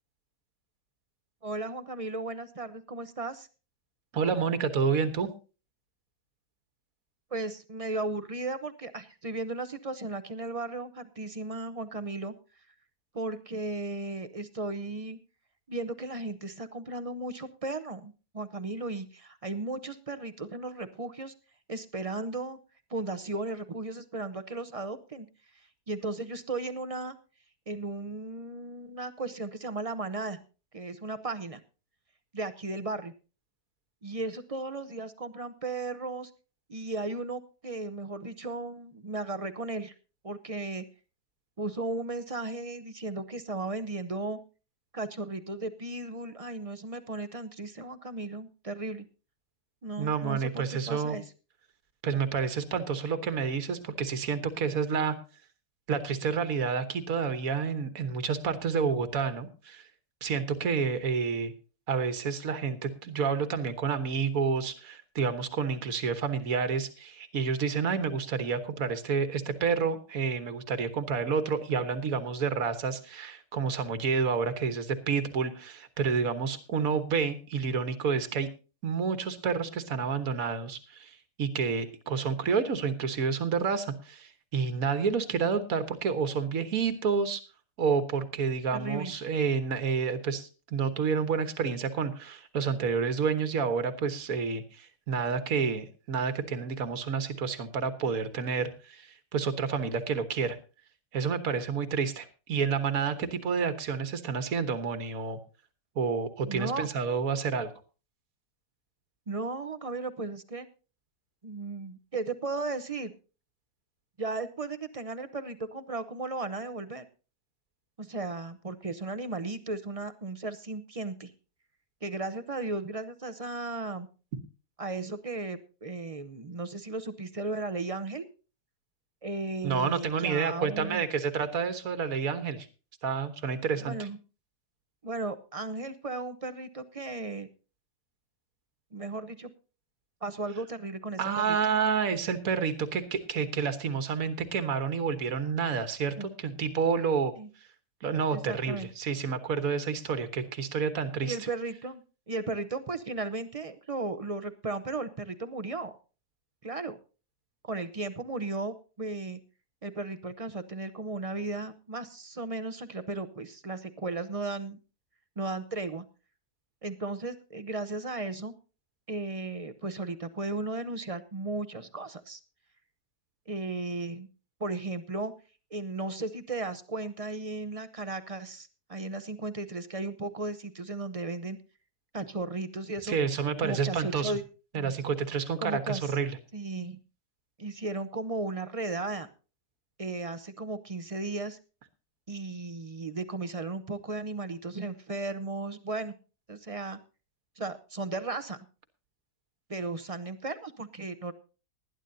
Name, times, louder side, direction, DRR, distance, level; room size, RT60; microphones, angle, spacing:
voice 1, 1.4-3.5 7.3-12.3 13.1-15.2 15.7-21.3 21.7-22.6 22.9-25.3 25.9-27.1 27.7-30.4 30.7-31.6 32.3-33.1 34.0-36.3 36.7-39.9 40.2-40.8 41.6-44.4 44.9-49.0 49.8-51.2 88.7-89.1 106.4-106.9 109.3-110.7 111.4-113.1 114.2-117.0 118.0-121.3 122.0-124.1 124.8-128.3 129.2-131.0 133.8-134.2 135.0-137.5 138.9-139.5 140.2-141.6 146.2-146.3 147.4-147.5 148.3-148.9 151.2-155.9 156.6-157.0 157.6-159.4 159.8-164.8 165.4-166.0 166.8-168.5 169.1-172.4 173.5-174.3 174.6-175.3 175.7-181.6 182.1-183.1 183.6-184.4 184.7-184.9 185.6-186.1 186.5-187.0 187.6-189.3 190.0-191.6 192.3-196.1 196.5-197.0 197.6-198.6 199.7-201.3, right 2 dB, 35° right, 11 dB, 0.6 m, -35 dB
voice 2, 4.1-5.3 50.0-51.2 52.0-55.1 55.9-59.8 60.2-61.5 61.9-78.5 78.8-87.4 87.8-100.6 101.1-105.4 105.9-107.7 129.6-132.7 133.0-134.1 141.2-147.3 148.0-151.4 183.0-184.3 184.7-186.4, right 6 dB, 65° right, 9 dB, 1.7 m, -29 dB
19.5 x 11.0 x 2.7 m, 0.34 s
omnidirectional pair, 1.7 m